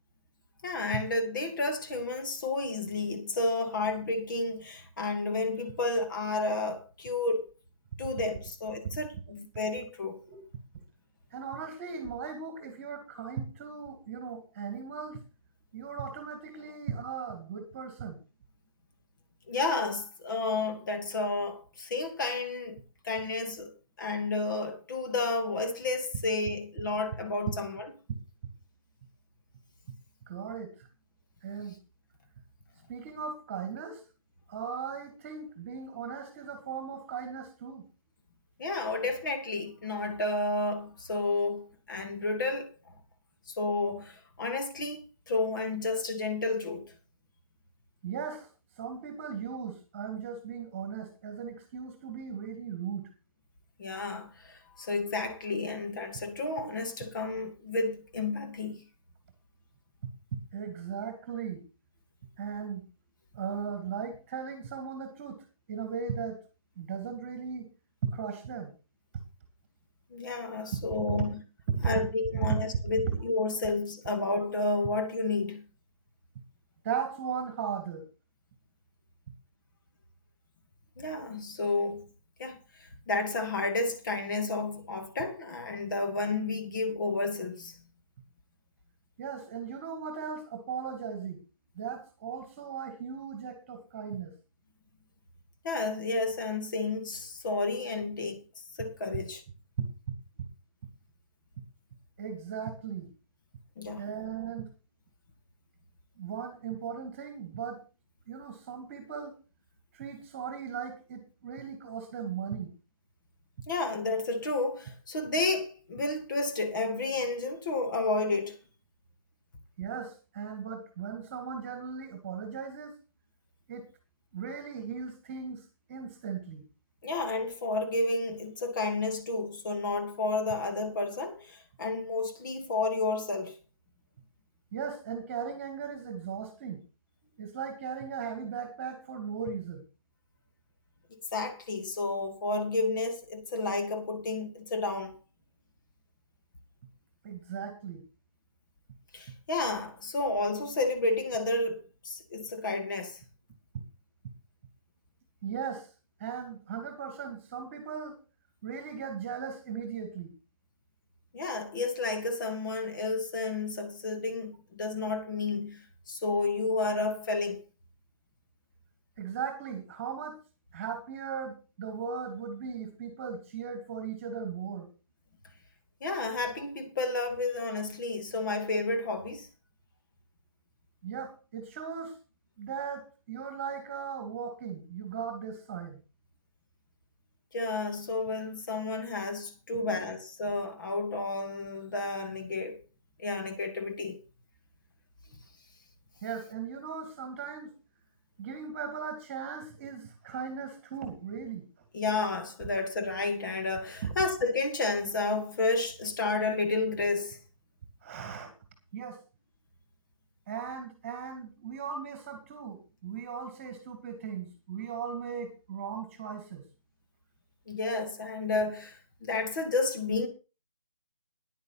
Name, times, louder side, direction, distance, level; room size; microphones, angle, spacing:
voice 1, 0.6-7.5 8.0-10.2 19.5-22.8 23.0-27.9 38.6-42.9 43.5-45.0 45.3-46.9 53.8-58.8 70.1-71.4 71.8-75.7 81.0-82.0 82.4-82.6 83.1-87.8 95.6-99.4 103.8-104.0 113.7-118.6 127.0-133.5 141.1-145.2 149.1-153.2 161.3-167.6 176.0-179.5 187.5-192.8 193.2-194.2 201.9-207.4 217.7-220.3, left 3 dB, 35° left, 2.7 m, -31 dB
voice 2, 11.3-15.2 15.7-18.2 23.5-23.6 30.3-30.9 31.4-31.8 32.9-34.0 34.5-37.8 48.0-48.5 48.8-53.1 60.0-61.6 62.4-62.8 63.3-65.4 65.7-66.4 66.8-67.7 68.0-68.7 69.1-69.2 71.1-71.2 71.7-72.1 73.0-73.1 76.8-78.0 89.2-91.4 91.7-94.3 102.2-103.1 104.0-104.7 106.2-107.8 108.3-109.4 109.9-112.7 119.8-122.9 123.7-123.9 124.3-126.7 134.7-136.8 137.4-139.9 147.2-148.0 155.4-155.9 156.2-158.2 158.6-160.3 169.2-170.4 170.7-174.9 181.0-182.2 182.6-186.0 189.7-190.1 196.2-197.7 198.4-201.7 204.0-204.2 208.0-208.5 208.9-209.2 210.5-216.7, right 7 dB, 20° right, 2.0 m, -37 dB
10.5 x 9.4 x 5.7 m
figure-of-eight pair, 160°, 18 cm